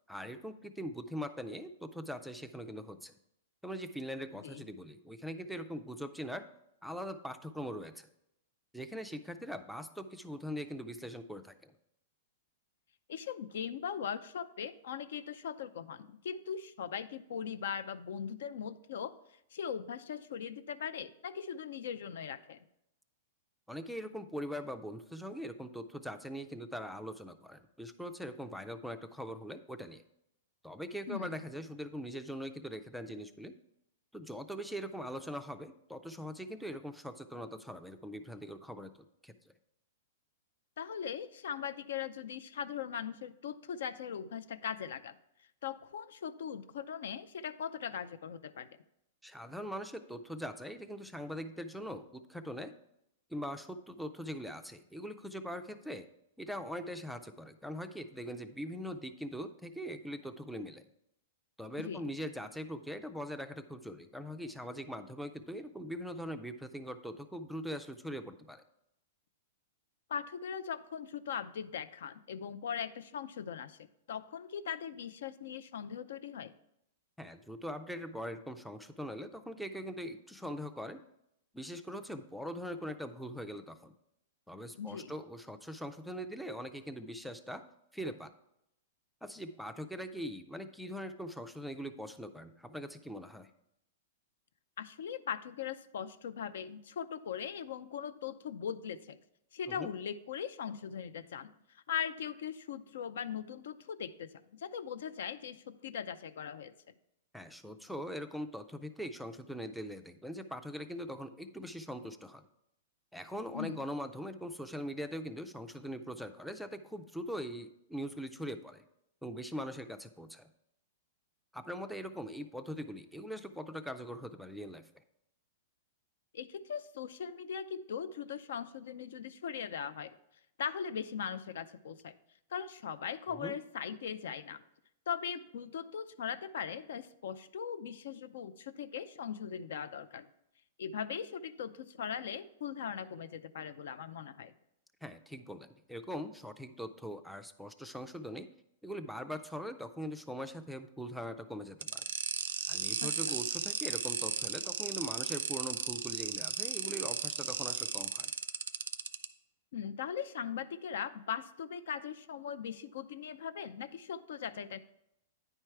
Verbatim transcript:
আর এরকম কৃত্রিম বুদ্ধিমত্তা নিয়ে তথ্য যাচাই সেখানে কিন্তু হচ্ছে। যেমন এই যে ফিনল্যান্ডের কথা জি। যদি বলি, ওইখানে কিন্তু এরকম গুজব চেনার আলাদা পাঠ্যক্রম রয়েছে, যেখানে শিক্ষার্থীরা বাস্তব কিছু উদাহরণ দিয়ে কিন্তু বিশ্লেষণ করে থাকেন। এসব গেম বা ওয়ার্কশপে অনেকেই তো সতর্ক হন, কিন্তু সবাইকে পরিবার বা বন্ধুদের মধ্যেও সে অভ্যাসটা ছড়িয়ে দিতে পারে নাকি শুধু নিজের জন্যই রাখে? অনেকে এরকম পরিবার বা বন্ধুদের সঙ্গে এরকম তথ্য যাচাই নিয়ে কিন্তু তারা আলোচনা করেন, বিশেষ করে হচ্ছে এরকম ভাইরাল কোনো একটা খবর হলে ওটা নিয়ে। তবে কেউ কেউ হুম। আবার দেখা যায় শুধু এরকম নিজের জন্যই কিন্তু রেখে দেন জিনিসগুলি। তো যত বেশি এরকম আলোচনা হবে, তত সহজেই কিন্তু এরকম সচেতনতা ছড়াবে এরকম বিভ্রান্তিকর খবরের তো- ক্ষেত্রে। তাহলে সাংবাদিকেরা যদি সাধারণ মানুষের তথ্য যাচাইয়ের অভ্যাসটা কাজে লাগান, তখন সত্য উদ্ঘটনে সেটা কতটা কার্যকর হতে পারে? সাধারণ মানুষের তথ্য যাচাই এটা কিন্তু সাংবাদিকদের জন্য উদ্ঘাটনে কিংবা সত্য তথ্য যেগুলি আছে এগুলি খুঁজে পাওয়ার ক্ষেত্রে এটা অনেকটাই সাহায্য করে। কারণ হয় কি, এতে দেখবেন যে বিভিন্ন দিক কিন্তু থেকে এগুলি তথ্যগুলি মেলে। তবে জি। এরকম নিজের যাচাই প্রক্রিয়া এটা বজায় রাখাটা খুব জরুরি। কারণ হয় কি, সামাজিক মাধ্যমেও কিন্তু এরকম বিভিন্ন ধরনের বিভ্রান্তিকর তথ্য খুব দ্রুতই আসলে ছড়িয়ে পড়তে পারে। পাঠকেরা যখন দ্রুত আপডেট দেখান এবং পরে একটা সংশোধন আসে, তখন কি তাদের বিশ্বাস নিয়ে সন্দেহ তৈরি হয়? হ্যাঁ, দ্রুত আপডেটের পর এরকম সংশোধন এলে তখন কেউ কেউ কিন্তু একটু সন্দেহ করেন, বিশেষ করে হচ্ছে বড় ধরনের কোনো একটা ভুল হয়ে গেলে তখন। তবে জি। স্পষ্ট ও স্বচ্ছ সংশোধনী দিলে অনেকে কিন্তু বিশ্বাসটা ফিরে পান। আচ্ছা, যে পাঠকেরা কি মানে কি ধরনের এরকম সংশোধন এগুলি পছন্দ করেন, আপনার কাছে কি মনে হয়? আসলে পাঠকেরা স্পষ্টভাবে ছোট করে এবং কোনো তথ্য বদলেছে সেটা হুম। উল্লেখ করে সংশোধনীটা চান। আর কেউ কেউ সূত্র বা নতুন তথ্য দেখতে চান, যাতে বোঝা যায় যে সত্যিটা যাচাই করা হয়েছে। হ্যাঁ, স্বচ্ছ এরকম তথ্যভিত্তিক সংশোধনী দিলে দেখবেন যে পাঠকেরা কিন্তু তখন একটু বেশি সন্তুষ্ট হন। এখন অনেক হুম। গণমাধ্যম এরকম সোশ্যাল মিডিয়াতেও কিন্তু সংশোধনী প্রচার করে, যাতে খুব দ্রুত এই নিউজগুলি ছড়িয়ে পড়ে এবং বেশি মানুষের কাছে পৌঁছায়। আপনার মতে এরকম এই পদ্ধতিগুলি এগুলো আসলে কতটা কার্যকর হতে পারে রিয়েল লাইফে? এক্ষেত্রে সোশ্যাল মিডিয়া কিন্তু দ্রুত সংশোধনী যদি ছড়িয়ে দেওয়া হয়, তাহলে বেশি মানুষের কাছে পৌঁছায়, কারণ সবাই হুম। খবরের সাইটে যায় না। তবে ভুল তথ্য ছড়াতে পারে, তাই স্পষ্ট ও বিশ্বাসযোগ্য উৎস থেকে সংশোধনী দেওয়া দরকার। এভাবেই সঠিক তথ্য ছড়ালে ভুল ধারণা কমে যেতে পারে বলে আমার মনে হয়। হ্যাঁ, ঠিক বললেন। এরকম সঠিক তথ্য আর স্পষ্ট সংশোধনী এগুলি বারবার ছড়ালে তখন কিন্তু সময়ের সাথে ভুল ধারণাটা কমে যেতে পারে। আর নির্ভরযোগ্য আচ্ছা। উৎস থেকে এরকম তথ্য এলে তখন কিন্তু মানুষের পুরনো ভুলগুলি যেগুলি আছে এগুলির অভ্যাসটা তখন আসলে কম হয়। হুম, তাহলে সাংবাদিকেরা বাস্তবে কাজের সময় বেশি গতি নিয়ে ভাবেন নাকি সত্য যাচাইটা?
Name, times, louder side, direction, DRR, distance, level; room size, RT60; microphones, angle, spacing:
voice 1, 0.1-3.1 3.6-6.5 6.8-8.1 8.7-11.7 23.7-30.0 30.6-33.6 34.1-39.3 49.2-52.7 53.3-56.0 56.4-60.8 61.6-68.6 77.2-81.0 81.5-83.9 84.5-87.6 87.9-88.3 89.2-93.5 99.7-99.9 107.3-112.4 113.1-118.8 119.2-120.5 121.5-125.0 133.3-133.6 145.0-148.5 148.8-152.1 152.7-158.3, equal, ahead, 7 dB, 0.3 m, -42 dB
voice 2, 13.1-19.1 19.5-22.6 31.1-31.4 40.8-45.2 45.6-48.8 61.9-62.0 70.1-73.8 74.1-76.5 84.8-85.1 94.8-99.2 99.5-106.7 113.5-113.8 126.3-130.2 130.6-132.1 132.5-134.6 135.1-140.3 140.8-144.5 153.0-153.1 159.7-164.8, left 8 dB, 75° left, 14 dB, 0.4 m, -40 dB
sound 1, 151.8-159.3, right 7 dB, 90° right, 0.5 m, -35 dB
9.7 x 4.5 x 4.6 m, 0.80 s
hypercardioid pair, 160°, 0 cm